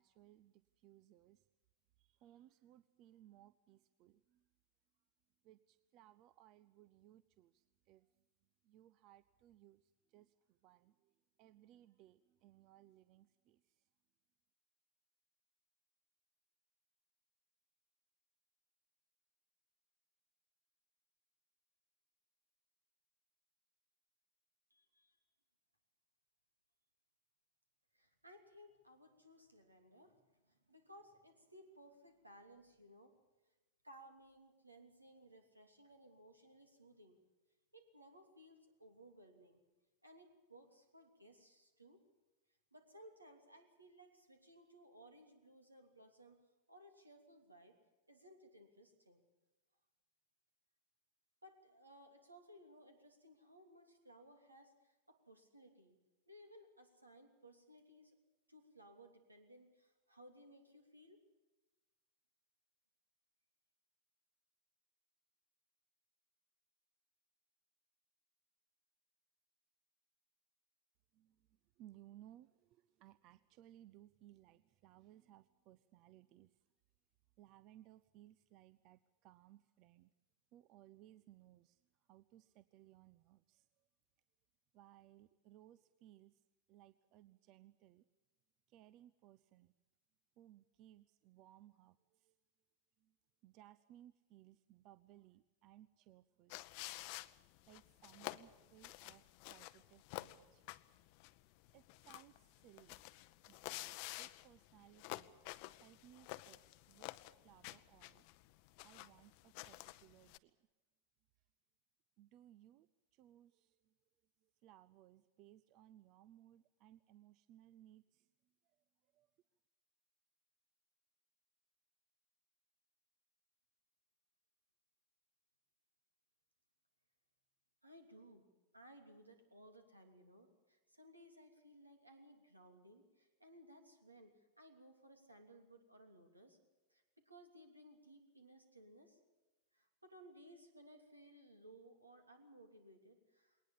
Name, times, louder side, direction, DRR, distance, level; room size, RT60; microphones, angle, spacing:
voice 1, 0.0-1.5 2.0-4.5 5.4-8.3 8.6-13.9 71.1-76.7 77.4-80.1 80.5-83.9 84.7-88.0 88.7-89.7 90.4-92.4 93.0-93.2 93.4-96.8 97.7-100.7 101.7-103.0 103.5-105.3 105.7-106.6 106.9-108.3 108.8-110.7 112.2-114.0 114.4-119.3, right 13 dB, 40° right, 15 dB, 0.6 m, -64 dB
voice 2, 24.7-25.2 27.9-33.2 33.8-37.2 37.7-39.6 40.0-42.0 42.7-47.8 48.1-49.2 51.4-56.0 56.3-58.2 58.5-61.2 127.8-128.5 128.7-136.6 136.9-139.2 139.7-143.6, right 1 dB, 85° right, 5 dB, 3.0 m, -61 dB
sound 1, 96.5-110.4, left 21 dB, 45° left, 0.7 m, -51 dB
21.0 x 19.0 x 7.3 m, 1.1 s
figure-of-eight pair, 90°, 0 cm